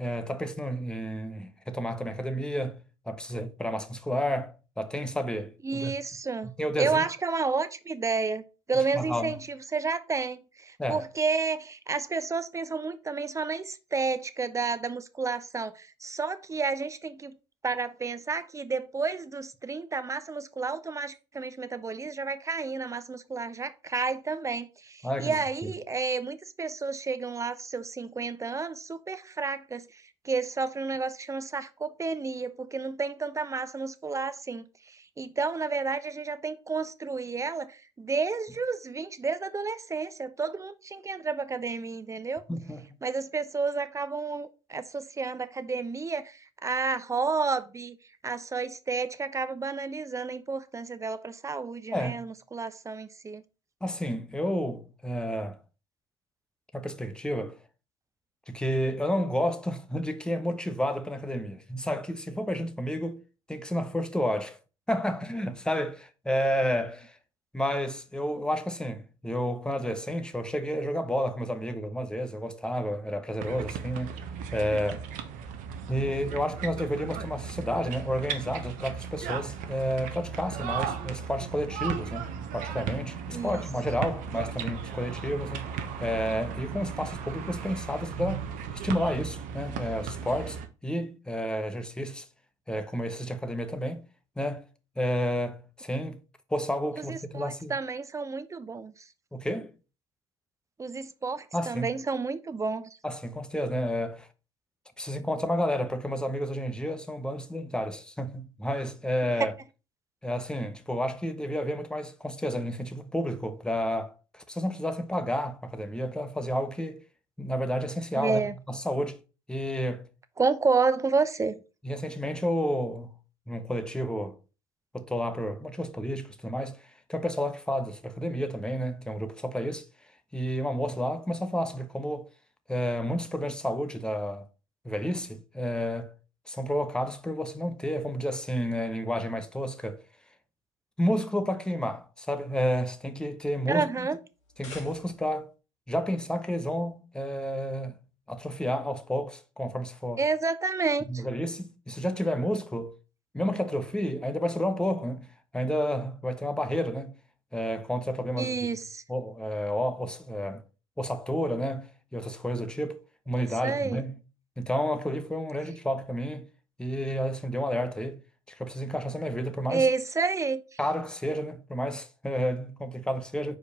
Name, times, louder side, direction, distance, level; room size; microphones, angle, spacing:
voice 1, 0.0-2.8 3.1-5.9 6.4-7.0 8.7-9.4 10.8-11.0 25.0-25.7 42.5-42.8 51.9-52.3 53.8-55.6 56.7-57.6 58.5-63.2 63.5-64.6 64.9-67.2 67.5-74.2 74.5-75.1 75.9-85.7 86.0-88.5 88.7-92.3 92.7-94.0 94.4-94.6 95.0-96.2 96.5-97.7 99.3-99.7 101.5-101.9 103.0-104.3 105.0-109.5 110.2-117.0 117.4-119.2 119.5-120.1 121.8-123.1 123.5-124.4 124.9-126.8 127.1-129.9 130.3-132.3 132.7-134.5 134.8-136.1 136.5-140.0 141.0-144.1 144.6-145.5 145.9-147.9 148.3-150.2 151.1-152.9 153.3-155.3 155.5-157.2 157.5-158.7 159.1-160.6 161.0-163.0 163.3-164.2 164.6-166.4 166.8-168.2 168.5-169.9 170.8-173.6, equal, 5° left, 1.1 m, -31 dB
voice 2, 5.6-6.5 6.8-8.4 8.7-17.4 17.6-42.4 43.0-48.0 48.2-53.4 83.3-83.6 97.0-98.9 100.8-102.9 109.4-109.5 118.1-118.5 120.4-121.6 143.7-144.2 150.2-151.2 158.4-159.0 163.4-164.0 169.7-170.8, right 4 dB, 20° right, 0.8 m, -30 dB
sound 1, 73.4-90.7, right 7 dB, 60° right, 1.1 m, -36 dB
mp toaster, 144.3-145.5, left 4 dB, 75° left, 2.6 m, -47 dB
5.0 x 4.6 x 5.3 m
hypercardioid pair, 65°, 16 cm